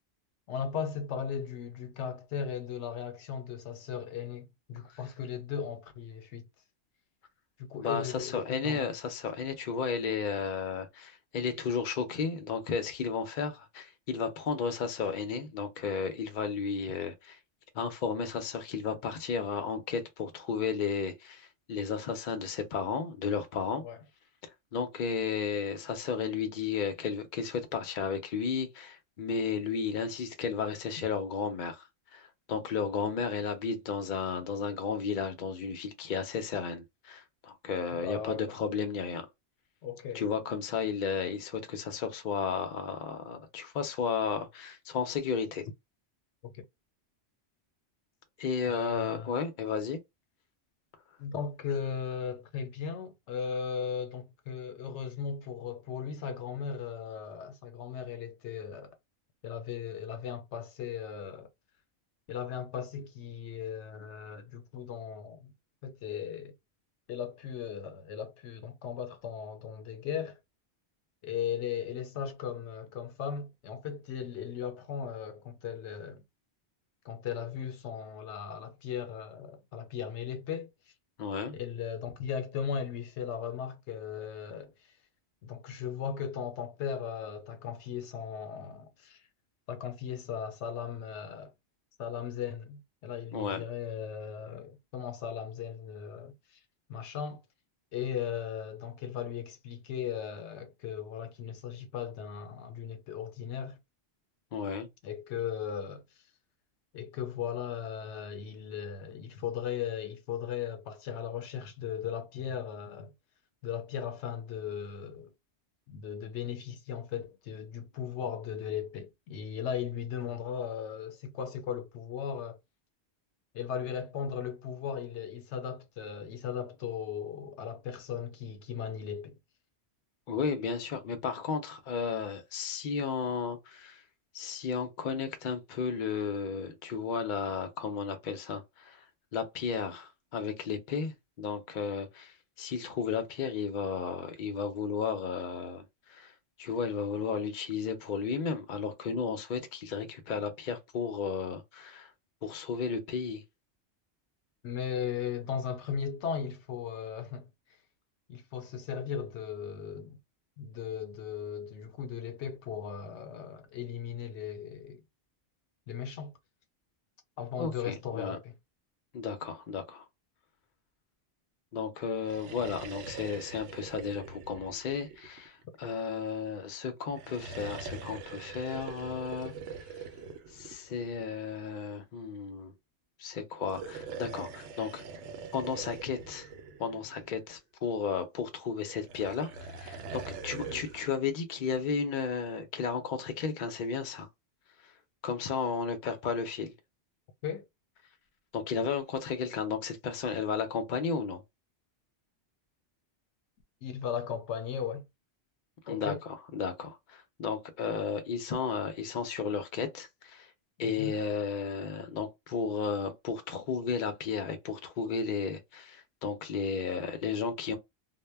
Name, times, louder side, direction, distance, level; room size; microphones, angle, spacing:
voice 1, 0.5-6.5 7.6-8.9 23.8-24.0 37.9-38.5 39.8-40.3 46.4-46.6 48.7-49.3 51.2-59.0 59.4-61.5 62.3-65.5 65.8-66.5 67.1-70.4 71.2-76.2 77.0-80.7 81.5-84.7 85.4-89.2 89.7-91.5 92.0-96.6 96.9-97.4 97.9-103.8 105.0-106.0 106.9-113.1 113.6-115.3 115.9-122.6 123.5-129.4 154.6-157.5 158.3-160.2 160.6-165.0 165.9-166.3 167.4-168.5 197.4-197.6 203.8-205.1 205.9-206.2 210.8-211.2, left 8 dB, 90° left, 0.9 m, -37 dB
voice 2, 7.7-17.4 17.7-23.8 24.7-31.9 32.1-39.3 40.1-45.6 48.4-50.0 81.2-81.6 93.3-93.6 104.5-104.9 130.3-134.0 134.3-139.0 139.3-145.8 146.1-146.3 146.6-152.1 152.4-153.4 167.6-168.4 169.1-170.0 171.7-179.5 180.5-182.7 183.2-185.1 185.5-186.5 186.8-194.3 195.2-196.7 198.5-201.4 205.9-210.5 210.8-217.8, left 6 dB, 55° left, 0.6 m, -33 dB
sound 1, 172.2-175.8 177.1-181.4 183.6-187.6 188.9-191.2, right 5 dB, 85° right, 0.9 m, -43 dB
2.1 x 2.1 x 3.3 m
omnidirectional pair, 1.1 m